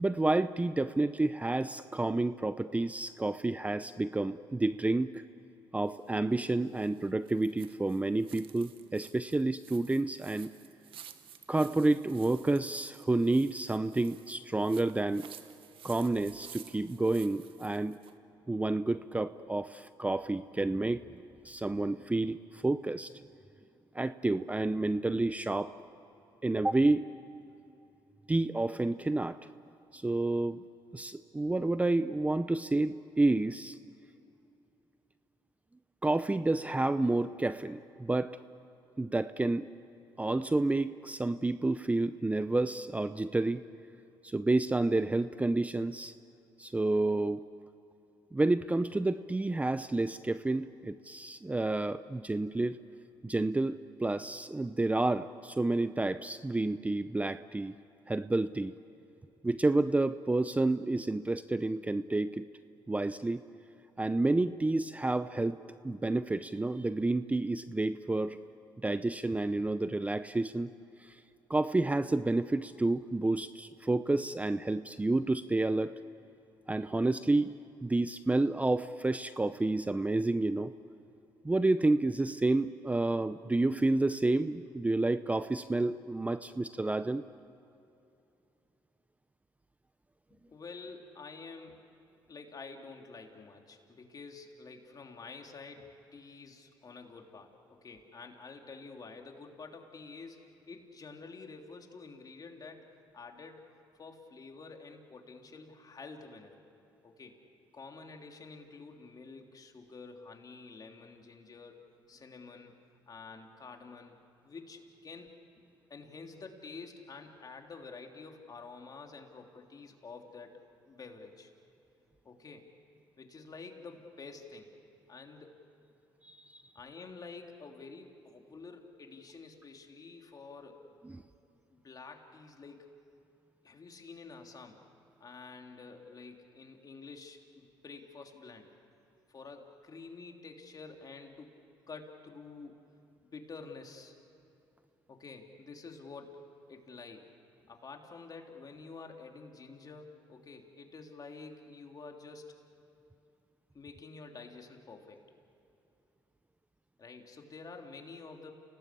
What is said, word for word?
But while tea definitely has calming properties, coffee has become the drink of ambition and productivity for many people, especially students and corporate workers who need something stronger than calmness to keep going. And one good cup of coffee can make someone feel focused, active, and mentally sharp in a way tea often cannot. So, s- what, what I want to say is coffee does have more caffeine, but that can also make some people feel nervous or jittery. So, based on their health conditions, so when it comes to the tea has less caffeine, it's uh, gentler, gentle. Plus, there are so many types: green tea, black tea, herbal tea. Whichever the person is interested in can take it wisely. And many teas have health benefits. You know, the green tea is great for digestion and you know the relaxation. Coffee has the benefits too, boosts focus and helps you to stay alert. And honestly, the smell of fresh coffee is amazing, you know. What do you think is the same? Uh, do you feel the same? Do you like coffee smell much, mister Rajan? Well, I am like I don't like much because like from my side tea is on a good part. Okay, and I'll tell you why. The good part of tea is it generally refers to ingredient that added for flavor and potential health benefit. Okay. Common addition include milk, sugar, honey, lemon, ginger, cinnamon and cardamom which can enhance the taste and add the variety of aromas and properties of that beverage. Okay, which is like the best thing. And I am like a very popular edition especially for black teas. Like, have you seen in Assam and uh, like in English breakfast blend for a creamy texture and to cut through bitterness. Okay, this is what it like. Apart from that, when you are adding ginger, okay, it is like you are just making your digestion perfect, right? So there are many of the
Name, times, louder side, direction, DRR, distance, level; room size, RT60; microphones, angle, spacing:
voice 1, 0.0-5.2 5.7-10.5 11.5-15.3 15.8-18.0 18.5-21.1 21.4-23.1 23.9-25.7 26.4-27.1 28.3-29.4 29.9-30.6 30.9-33.8 36.0-38.4 39.0-39.7 40.2-43.6 44.2-46.1 46.6-47.4 48.3-52.8 53.2-57.7 58.1-58.7 59.4-62.4 62.9-63.4 64.0-65.6 65.8-68.4 68.8-70.7 71.0-71.2 71.5-75.9 76.7-80.7 81.4-87.2 126.2-126.6, right 2 dB, 15° right, 13 dB, 0.6 m, -30 dB
sound 1, 5.8-18.2, right 9 dB, 65° right, 1.2 m, -54 dB
voice 2, 90.3-91.8 92.3-102.8 103.1-103.6 103.9-106.5 107.0-107.4 107.7-111.8 112.1-112.7 113.1-114.1 114.4-115.3 115.9-120.6 120.8-121.5 122.2-122.6 123.2-124.7 125.1-125.6 126.7-130.9 131.8-132.9 133.6-134.8 135.2-138.7 139.3-141.5 141.9-142.8 143.2-144.1 145.1-147.3 147.6-152.5 153.7-155.2 157.0-158.5, left 4 dB, 40° left, 3 dB, 3.2 m, -49 dB
29.0 x 18.5 x 8.4 m, 2.8 s
supercardioid pair, 70°, 9 cm